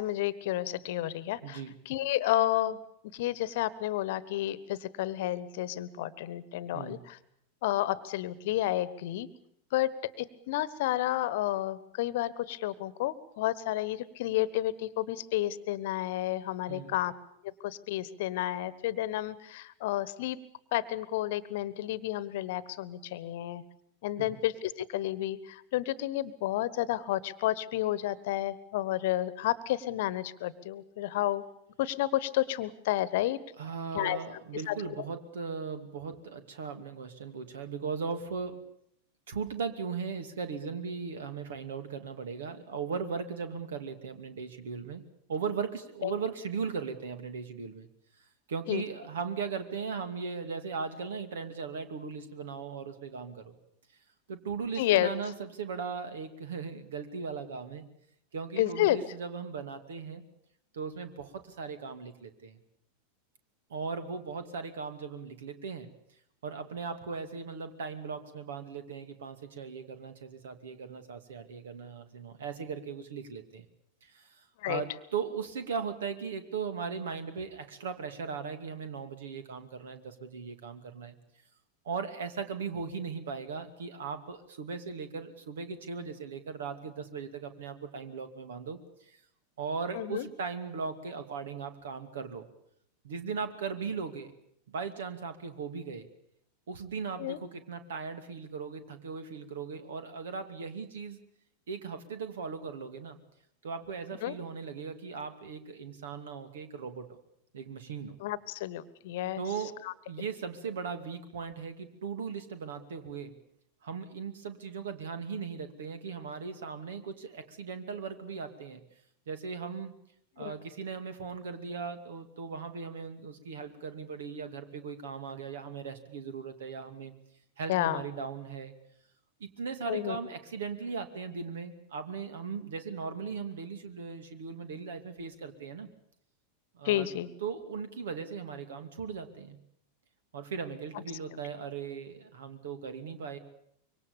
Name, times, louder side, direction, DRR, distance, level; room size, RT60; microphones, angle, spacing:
voice 1, 0.0-2.8 3.1-7.2 7.6-9.3 9.7-9.9 10.2-17.1 17.4-20.4 20.7-23.6 24.0-31.4 31.8-33.4 33.9-34.2 34.5-34.8 46.0-46.1 48.7-48.8 54.8-55.1 58.6-59.0 74.6-74.8 89.9-90.3 97.2-97.4 104.2-104.3 108.2-109.4 109.8-110.3 120.4-120.5 127.7-128.0 129.8-130.2 136.8-137.3, left 14 dB, 50° left, 18 dB, 1.2 m, -31 dB
voice 2, 1.4-1.7 6.7-7.0 16.7-17.0 24.2-24.3 33.6-38.6 39.3-45.0 45.3-47.9 48.5-53.5 54.3-57.9 58.3-60.2 60.7-62.6 63.7-65.9 66.4-73.7 74.0-81.2 81.8-89.2 89.6-92.5 93.0-94.3 94.7-96.1 96.7-101.2 101.7-103.2 103.6-107.2 107.5-108.2 109.4-109.8 110.1-113.3 113.8-118.8 119.3-119.9 120.4-127.1 127.6-128.7 129.4-135.9 136.7-137.1 137.4-139.6 140.3-143.4, right 5 dB, 60° right, 9 dB, 2.6 m, -38 dB
25.5 x 23.5 x 7.1 m, 0.73 s
figure-of-eight pair, 90°, 0 cm